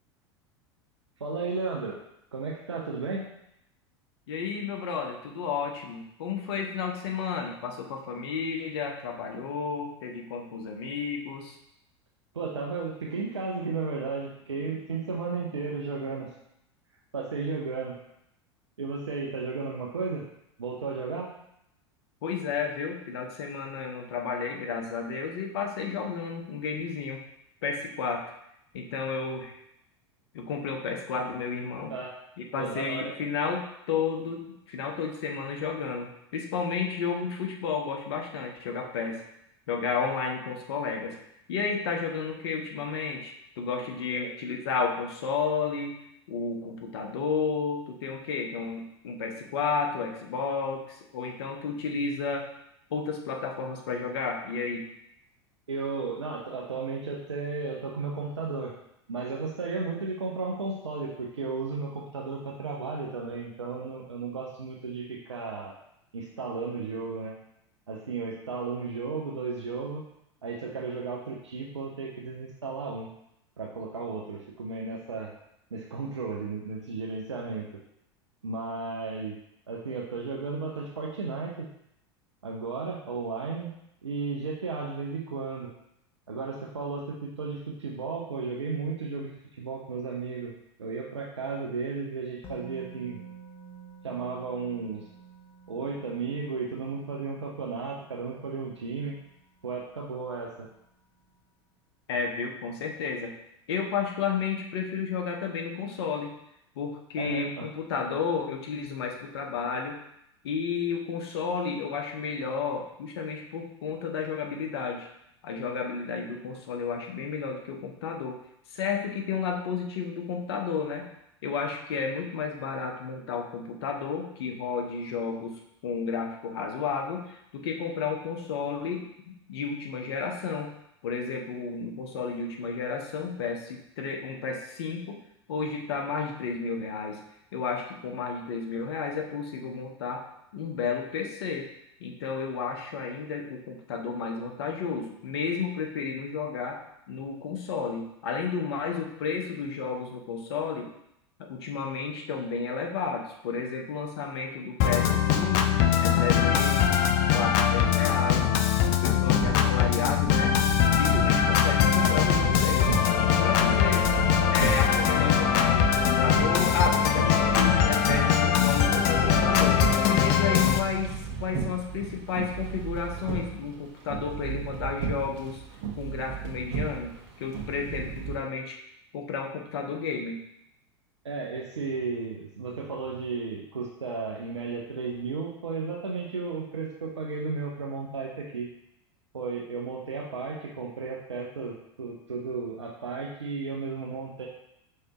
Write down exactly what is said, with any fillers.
Fala aí, Leandro. Como é que tá? Tudo bem? E aí, meu brother, tudo ótimo? Como foi o final de semana? Passou com a família, trabalhou, teve encontro com os amigos? Pô, tava, eu fiquei em casa aqui, na verdade. Fiquei o fim de semana inteiro jogando. Passei jogando. E você aí, tá jogando alguma coisa? Voltou a jogar? Pois é, viu? Final de semana eu não trabalhei, graças a Deus, e passei jogando um gamezinho, P S quatro. Então eu, eu comprei o P S quatro do meu irmão Ah, e pô, da passei o hora. final todo, final todo de semana jogando. Principalmente jogo de futebol, gosto bastante de jogar P E S, jogar online com os colegas. E aí, tá jogando o que ultimamente? Tu gosta de utilizar o console, o computador? Tu tem o quê? Tem um, um P S quatro, um Xbox? Ou então tu utiliza outras plataformas para jogar? E aí? Eu, não, atu- atualmente eu, te, eu tô com meu computador. Mas eu gostaria muito de comprar um console, porque eu uso meu computador para trabalho também. Então eu não, eu não gosto muito de ficar instalando o jogo, né? Assim, eu instalo um jogo, dois jogos, aí se eu quero jogar outro tipo, eu tenho que desinstalar um para colocar outro. Eu fico meio nessa, nesse controle, nesse gerenciamento. Mas, assim, eu tô jogando bastante Fortnite agora, online, e G T A de vez em quando. Agora você falou, você citou de futebol, pô, eu joguei muito jogo de futebol com meus amigos. Eu ia pra casa deles e a gente fazia assim, chamava uns oito amigos e todo mundo fazia um campeonato, cada um escolhia um time. Pô, época boa essa. É, viu? Com certeza. Eu particularmente prefiro jogar também no console, É porque o mesmo? computador eu utilizo mais para o trabalho e o console eu acho melhor justamente por conta da jogabilidade. A jogabilidade do console eu acho bem melhor do que o computador. Certo que tem um lado positivo do computador, né? Eu acho que é muito mais barato montar um computador que rode jogos com um gráfico razoável do que comprar um console de última geração. Por exemplo, um console de última geração, P S três, um P S cinco, hoje está mais de três mil reais. Eu acho que com mais de três mil reais é possível montar um belo P C. Então eu acho ainda o computador mais vantajoso, mesmo preferindo jogar no console. Além do mais, o preço dos jogos no console ultimamente estão bem elevados. Por exemplo, o lançamento do P S cinco é trezentos, quatrocentos reais. O pessoal que é assalariado, né, dificilmente consegue comprar esse preço. Para você, é a melhor forma de computador. Ah, você prefere um computador. Me diz aí quais, quais são as principais configurações do computador para ele rodar jogos com gráfico mediano, que eu pretendo futuramente comprar um computador gamer. É, esse, você falou de custa em média três mil, foi exatamente o preço que eu paguei do meu para montar esse aqui. Foi, eu montei a parte, comprei as peças, tu- tudo à parte e eu mesmo montei.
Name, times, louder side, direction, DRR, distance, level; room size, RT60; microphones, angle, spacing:
voice 1, 1.2-2.0 2.3-3.3 12.3-16.3 17.1-18.0 18.8-20.3 20.6-21.3 31.9-32.1 32.6-33.1 44.1-44.3 55.7-58.7 59.1-65.7 66.1-67.4 67.9-70.0 70.4-73.1 73.6-75.3 75.7-77.7 78.4-79.4 79.7-81.7 82.4-85.7 86.3-90.5 90.8-93.2 94.0-95.0 95.7-99.2 99.6-100.7 107.2-107.7 163.6-163.8 170.5-170.7 181.2-188.7 189.3-194.5, right 4 dB, 80° right, -2 dB, 0.6 m, -34 dB
voice 2, 4.3-11.6 22.2-27.2 27.6-28.2 28.7-29.6 30.3-31.9 32.4-39.2 39.7-41.2 41.5-46.0 46.3-52.5 52.9-54.8 102.1-103.3 103.7-106.3 106.8-110.0 110.4-115.1 115.4-118.4 118.7-121.1 121.4-129.0 129.5-130.7 131.0-135.2 135.5-137.2 137.5-140.2 140.5-141.7 142.0-146.8 147.1-150.9 151.4-157.0 157.3-158.5 158.9-160.5 160.8-163.0 163.3-164.1 164.5-169.8 170.1-175.6 176.0-177.1 177.4-178.8 179.1-180.4, left 5 dB, 60° left, 2 dB, 0.8 m, -32 dB
Musical instrument, 92.4-100.3 100.6-100.8, right 5 dB, 15° left, 1.3 m, -51 dB
Organ, 154.8-170.8, left 9 dB, 45° left, 0.4 m, -22 dB
sound 1, 159.3-178.3, right 7 dB, 50° right, 1.3 m, -35 dB
5.4 x 3.2 x 2.9 m, 0.79 s
figure-of-eight pair, 80°, 15 cm